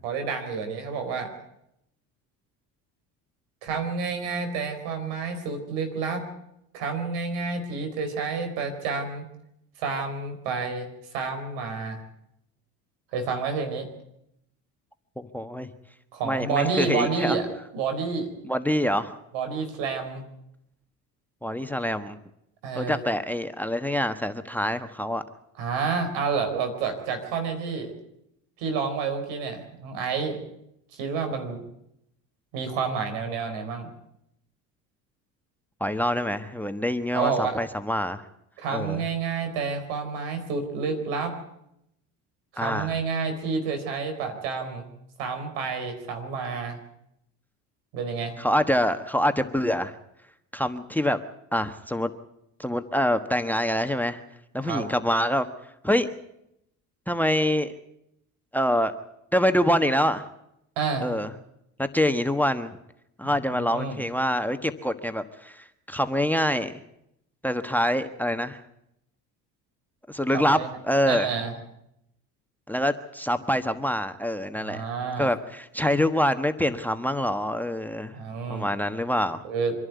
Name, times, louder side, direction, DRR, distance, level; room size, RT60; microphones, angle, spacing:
voice 1, 0.0-1.3 3.6-6.2 6.7-9.3 9.8-10.9 11.1-12.0 13.1-13.9 16.1-17.5 17.7-18.3 19.3-20.2 22.6-23.0 25.6-27.9 28.6-30.4 30.9-31.6 32.5-33.9 37.1-37.6 38.6-41.3 42.5-44.9 45.2-46.8 47.9-48.3 54.6-54.9 60.8-61.1 63.2-64.0 70.3-70.7 71.1-71.5 74.5-75.3 78.1-78.7 79.4-79.7, right 5 dB, 75° right, 6 dB, 4.7 m, -29 dB
voice 2, 15.2-15.7 16.2-17.4 18.4-19.2 21.4-22.2 22.7-25.2 35.8-38.2 38.7-39.0 42.6-42.9 48.4-49.9 50.5-51.2 51.5-52.1 52.6-54.2 54.5-55.5 55.8-56.1 57.1-57.7 58.5-58.9 59.3-60.2 61.0-61.3 61.8-62.7 63.2-66.8 67.4-68.6 70.1-70.6 70.8-71.3 72.7-74.8 75.2-78.1 78.5-79.4, equal, 5° left, 11 dB, 1.3 m, -25 dB
25.5 x 11.0 x 9.5 m, 0.80 s
supercardioid pair, 75°, 44 cm